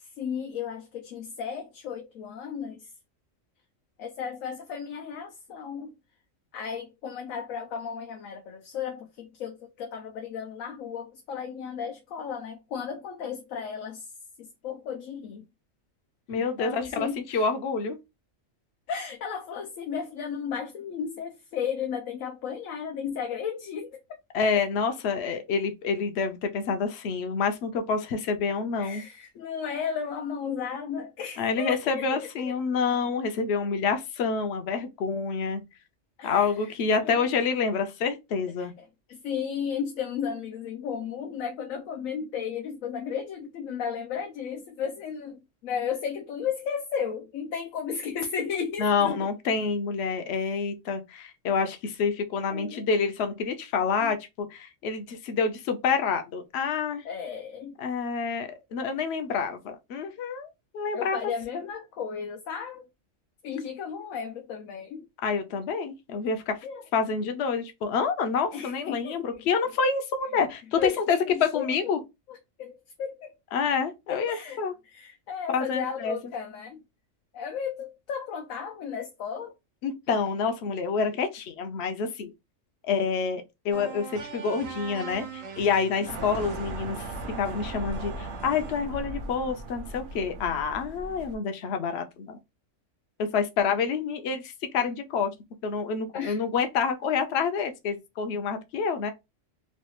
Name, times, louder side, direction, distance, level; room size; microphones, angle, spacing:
voice 1, 0.0-2.9 4.0-6.0 6.5-14.1 14.4-15.4 16.6-17.4 18.9-24.0 28.8-32.5 36.2-36.7 37.0-37.2 38.6-49.3 52.5-52.8 54.0-54.2 57.0-57.8 60.9-62.9 63.4-65.0 66.6-66.8 68.5-69.4 70.8-71.9 72.3-73.3 74.1-74.6 74.9-76.8 77.3-79.5 86.1-86.4 96.1-96.4, left 7 dB, 85° left, 1.0 m, -34 dB
voice 2, 16.3-18.0 24.3-29.0 31.4-35.6 36.2-38.7 48.8-57.0 57.8-61.2 65.2-66.6 66.9-72.0 73.5-74.7 75.5-76.2 79.8-82.3 82.8-87.1 87.4-92.4 93.2-95.3 95.6-99.1, left 5 dB, 60° left, 0.9 m, -28 dB
sound 1, 83.7-88.7, right 5 dB, 75° right, 1.1 m, -41 dB
sound 2, 86.1-91.3, right 2 dB, 50° right, 0.7 m, -38 dB
3.2 x 2.3 x 2.9 m
omnidirectional pair, 1.3 m